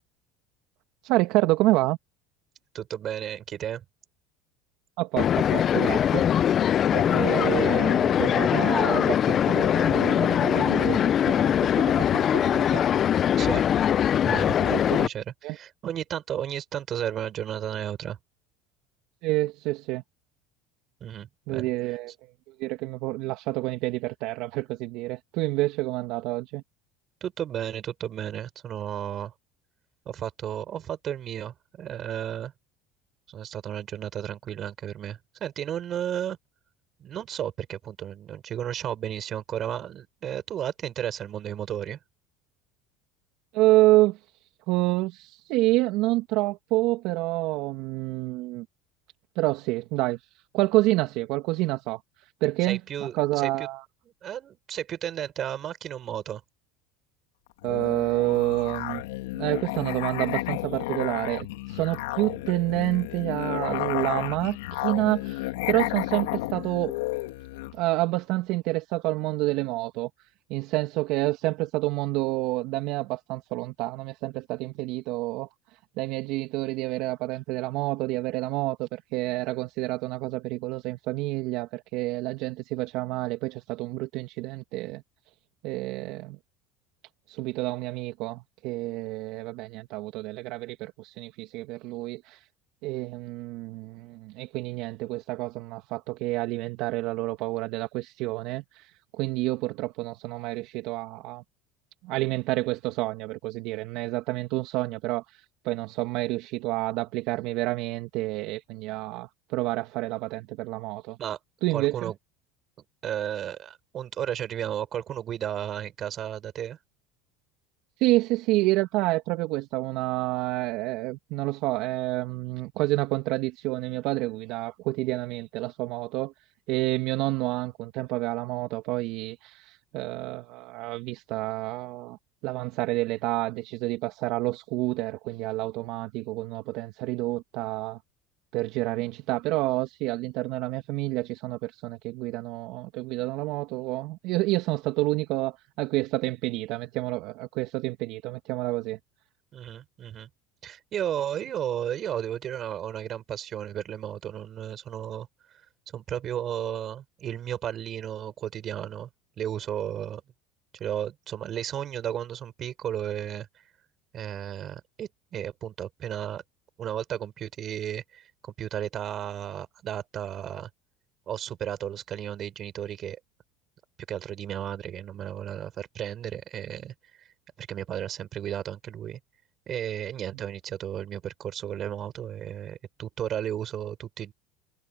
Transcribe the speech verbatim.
Ciao Riccardo, come va? Tutto bene anche te? A posto. Sì, mi fa piacere. Sì, Ogni tanto, ogni tanto serve una giornata neutra. sì, sì, sì. Mhm, Devo bene. dire, S- devo dire che mi ho lasciato con i piedi per terra, per così dire. Tu invece com'è andata oggi? Tutto bene, tutto bene. Sono... Ho fatto... Ho fatto il mio. Eh, Sono stata una giornata tranquilla anche per me. Senti, non... eh, Non so perché appunto non, non ci conosciamo benissimo ancora, ma eh, tu a te interessa il mondo dei motori? Eh, eh, sì, non troppo, però, mm, però sì, dai, qualcosina sì, qualcosina so. Sei Perché? A più... Sei più... cosa? eh, sei più tendente a macchina o moto? Ehm, eh, questa è una domanda abbastanza particolare. Sono più tendente alla macchina, però sono sempre stato eh, abbastanza interessato al mondo delle moto, in senso che è sempre stato un mondo da me abbastanza lontano. Mi è sempre stato impedito dai miei genitori di avere la patente della moto, di avere la moto, perché era considerata una cosa pericolosa in famiglia, perché la gente si faceva male. Poi c'è stato un brutto incidente eh, subito da un mio amico che, vabbè, niente, ha avuto delle gravi ripercussioni fisiche per lui. E, mm, e quindi niente, questa cosa non ha fatto che alimentare la loro paura della questione. Quindi io purtroppo non sono mai riuscito a a alimentare questo sogno, per così dire. Non è esattamente un sogno, però poi non sono mai riuscito ad applicarmi veramente e quindi a provare a fare la patente per la moto. Ma Tu invece? qualcuno... eh, un- ora ci arriviamo, ma qualcuno guida in casa da te? Sì, sì, sì, in realtà è proprio questa una, è- non lo so, è mm, quasi una contraddizione. Mio padre guida quotidianamente la sua moto e mio nonno anche un tempo aveva la moto, poi eh, vista l'avanzare dell'età ha deciso di passare allo scooter, quindi all'automatico con una potenza ridotta per girare in città. Però sì, all'interno della mia famiglia ci sono persone che guidano, che guidano la moto. Io, io sono stato l'unico a cui è stata impedita, mettiamolo, a cui è stato impedito, mettiamola così. Mhm, mhm. Io, io, io devo dire una- ho una gran passione per le moto, non sono, sono proprio il mio pallino quotidiano. Le uso, ce le ho, insomma, le sogno da quando sono piccolo e, e- e- e appunto appena una volta compiuti, compiuta l'età adatta, ho superato lo scalino dei genitori che più che altro di mia madre che non me la voleva far prendere e- perché mio padre ha sempre guidato anche lui. E niente, ho iniziato il mio percorso con le moto e, e tuttora le uso tutti,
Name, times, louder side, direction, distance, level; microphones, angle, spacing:
voice 1, 1.0-2.0 5.0-6.3 6.9-12.8 14.6-15.0 15.4-15.6 19.2-20.0 21.5-22.1 22.5-26.6 43.5-44.2 44.7-48.7 49.4-50.2 50.5-53.9 57.6-59.0 59.3-66.9 67.7-70.1 70.5-85.0 85.6-86.4 87.3-92.5 92.8-101.4 102.0-111.2 111.6-112.1 118.0-126.3 126.7-132.2 132.4-138.0 138.5-149.0, right 19 dB, 65° right, 2.0 m, -28 dB
voice 2, 2.7-3.8 13.4-13.7 14.3-14.6 15.0-18.2 21.0-21.7 27.2-29.3 30.0-32.5 33.3-36.4 37.0-42.0 52.7-53.7 54.2-56.4 111.2-111.4 111.7-112.1 113.0-116.8 149.5-150.3 150.6-155.3 155.9-159.1 159.4-160.2 160.7-163.5 164.1-166.4 166.8-170.7 171.3-173.2 174.1-176.9 177.6-179.2 179.7-184.3, right 10 dB, 45° right, 6.4 m, -33 dB
sound 1, 5.2-15.1, left 9 dB, 40° left, 0.8 m, -22 dB
Musical instrument, 57.6-67.8, left 20 dB, 80° left, 3.5 m, -32 dB
hypercardioid pair, 90°, 0 cm